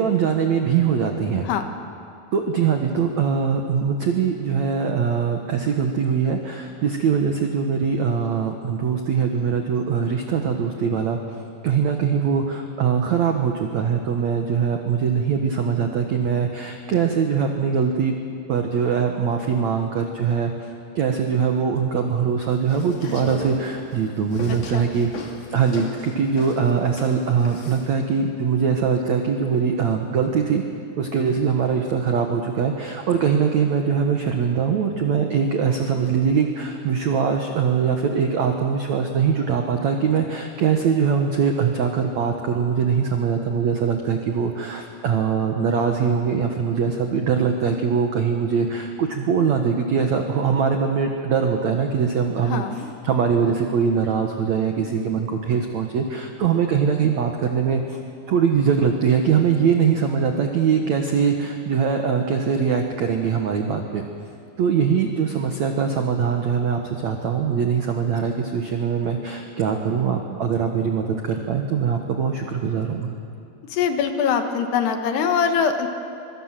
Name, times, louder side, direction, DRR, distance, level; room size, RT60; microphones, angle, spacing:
voice 1, 0.0-1.5 2.3-11.2 11.6-18.1 18.5-20.7 20.9-25.1 25.5-30.6 31.0-52.6 53.0-58.0 58.3-64.0 64.6-73.1, right 6 dB, 80° right, 4 dB, 1.6 m, -22 dB
걷는소리, 22.5-27.9, left 2 dB, 45° left, 3.8 m, -37 dB
voice 2, 52.4-52.9 73.7-75.9, left 7 dB, 70° left, 6 dB, 3.2 m, -22 dB
25.5 x 23.5 x 7.6 m, 2.5 s
omnidirectional pair, 5.3 m